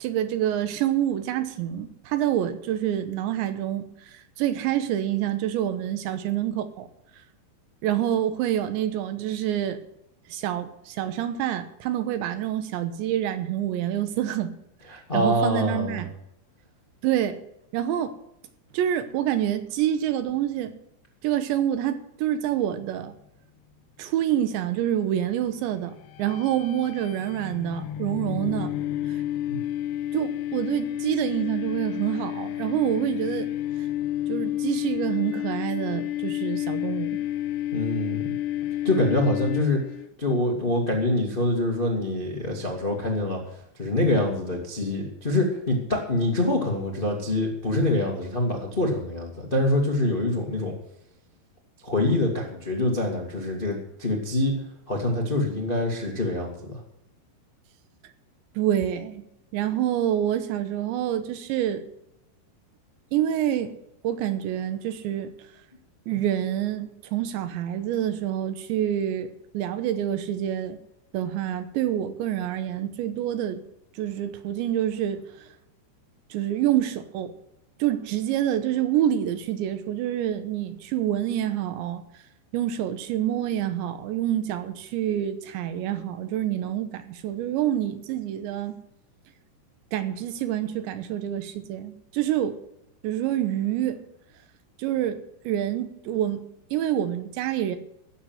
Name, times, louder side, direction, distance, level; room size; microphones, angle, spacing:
voice 1, 0.0-6.9 7.8-9.8 10.3-14.5 15.1-16.1 17.0-17.4 17.7-18.2 18.7-20.7 21.2-23.1 24.0-28.7 29.1-29.2 30.1-33.5 33.8-33.9 34.3-37.2 58.6-59.3 59.5-61.8 63.1-63.7 64.0-65.3 66.1-70.8 71.1-73.6 74.0-75.5 76.3-77.3 77.8-82.0 82.5-88.7 89.9-92.6 93.0-94.0 94.8-96.4 96.7-97.8, right 11 dB, 80° right, 3.3 m, -27 dB
voice 2, 14.9-16.0 29.5-29.6 37.7-38.2 38.8-39.8 40.2-43.4 43.7-50.7 51.8-54.5 54.9-56.8, left 1 dB, 45° left, 0.7 m, -25 dB
sound 1, 26.0-40.1, left 12 dB, 80° left, 2.8 m, -30 dB
16.5 x 7.4 x 7.9 m
omnidirectional pair, 5.2 m